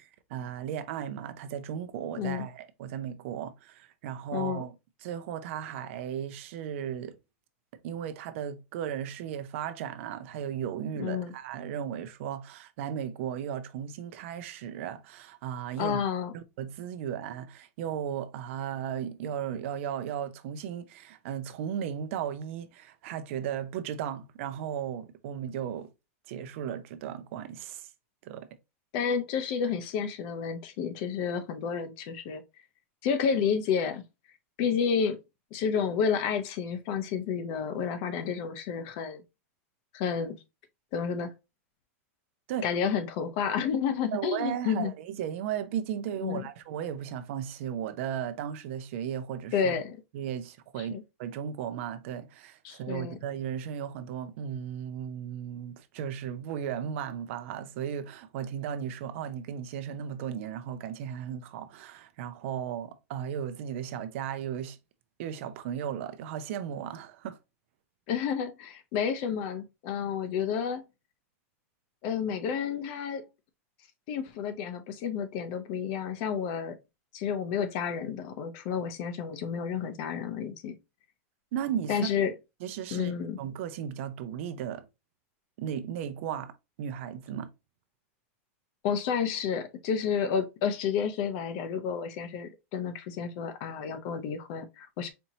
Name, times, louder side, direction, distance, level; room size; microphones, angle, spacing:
voice 1, 0.0-4.7 5.0-7.2 7.8-16.0 16.3-25.9 26.3-27.9 28.2-28.5 42.5-42.7 44.1-49.8 50.1-64.8 65.2-67.4 81.5-82.0 82.6-84.9 85.6-86.5 86.8-87.5, right 9 dB, 60° right, 0.6 m, -35 dB
voice 2, 4.3-4.6 11.0-11.3 15.8-16.3 28.9-32.4 33.0-34.0 34.6-35.2 35.5-39.2 39.9-40.4 40.9-41.3 42.6-44.9 46.2-46.5 49.5-50.0 50.8-51.0 52.6-53.2 68.1-70.8 72.0-73.3 74.1-76.8 77.1-80.8 81.9-82.3 82.9-83.4 88.8-95.1, left 7 dB, 50° left, 0.7 m, -30 dB
4.3 x 2.8 x 2.7 m
supercardioid pair, 145°, 8 cm